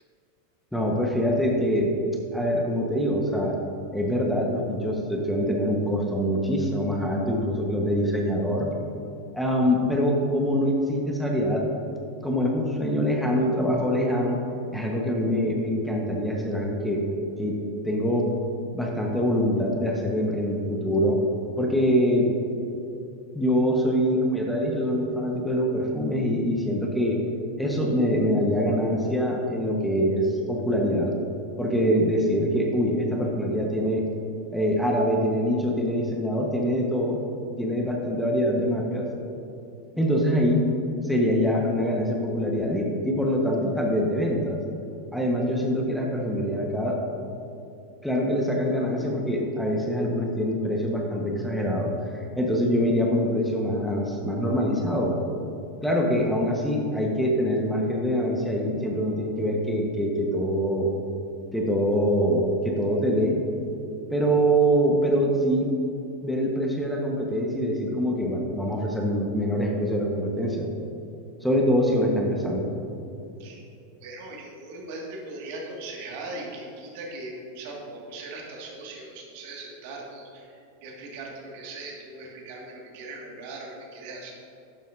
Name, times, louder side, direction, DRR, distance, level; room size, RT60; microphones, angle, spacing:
voice 1, 0.7-1.9 2.3-3.6 3.9-8.7 9.3-11.6 12.2-14.4 14.7-17.0 17.4-17.6 17.9-18.3 18.7-21.2 21.6-22.3 23.3-27.2 27.6-31.1 31.6-34.0 34.5-37.2 37.6-39.1 40.0-40.6 41.0-44.6 45.1-47.0 48.0-55.2 55.8-60.9 61.5-63.4 64.1-65.7 66.2-70.7 71.4-72.7, equal, ahead, -1 dB, 1.1 m, -24 dB
voice 2, 74.0-84.3, right 2 dB, 55° right, -1 dB, 1.8 m, -39 dB
11.5 x 7.3 x 2.6 m, 2.8 s
figure-of-eight pair, 90°, 0 cm